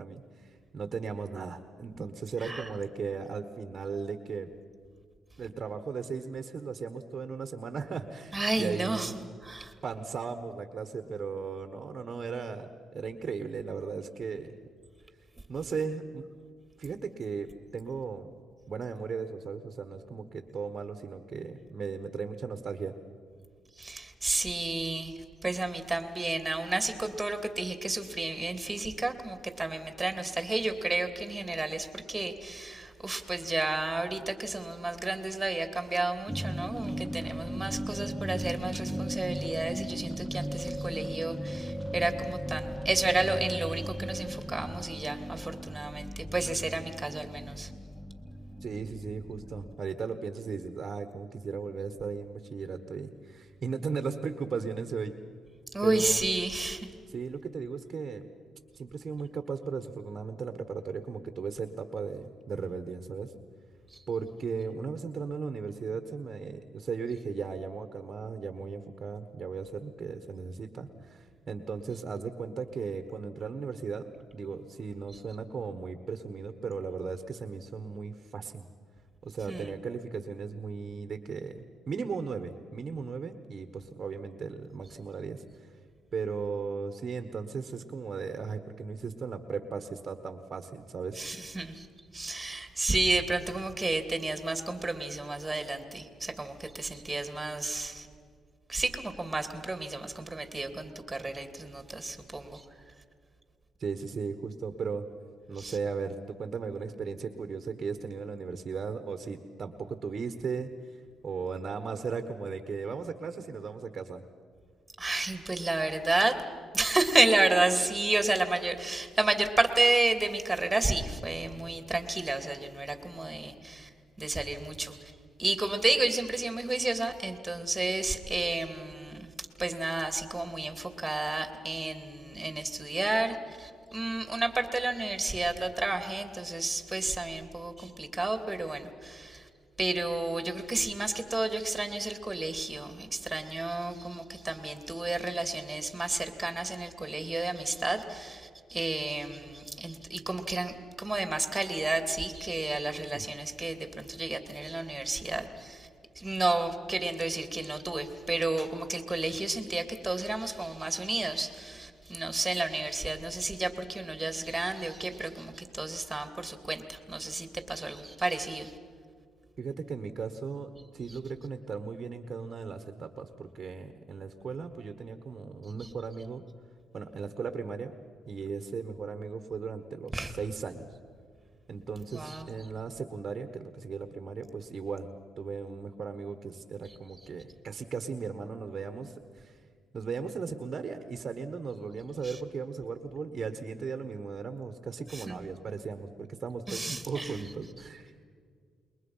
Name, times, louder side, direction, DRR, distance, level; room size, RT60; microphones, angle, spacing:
voice 1, 0.0-4.5 5.4-9.2 9.8-14.5 15.5-16.2 16.8-17.5 17.7-18.3 18.7-22.9 48.6-55.1 55.8-56.2 57.1-58.2 58.8-63.3 64.1-74.1 74.3-78.7 79.2-85.7 86.1-91.2 103.8-105.0 105.5-114.2 153.1-153.2 169.6-176.4 176.9-178.0 178.2-180.9 181.7-185.1 185.4-189.6 189.9-198.2, right 5 dB, 45° right, 8 dB, 1.5 m, -37 dB
voice 2, 8.3-9.1 9.4-9.7 23.8-47.7 55.7-56.9 63.9-64.0 79.5-79.7 91.2-91.9 92.1-98.1 98.7-102.6 105.6-105.7 115.0-116.4 116.7-123.9 124.2-125.0 125.4-139.4 139.8-155.9 156.2-168.7 175.8-175.9 180.1-180.3 182.1-182.5 192.2-192.3 195.1-195.5 196.7-197.3, right 2 dB, 15° right, 8 dB, 2.5 m, -31 dB
sound 1, 36.3-49.8, equal, ahead, 0.9 m, -37 dB
28.0 x 22.0 x 5.7 m, 2.1 s
cardioid pair, 90°, 0 cm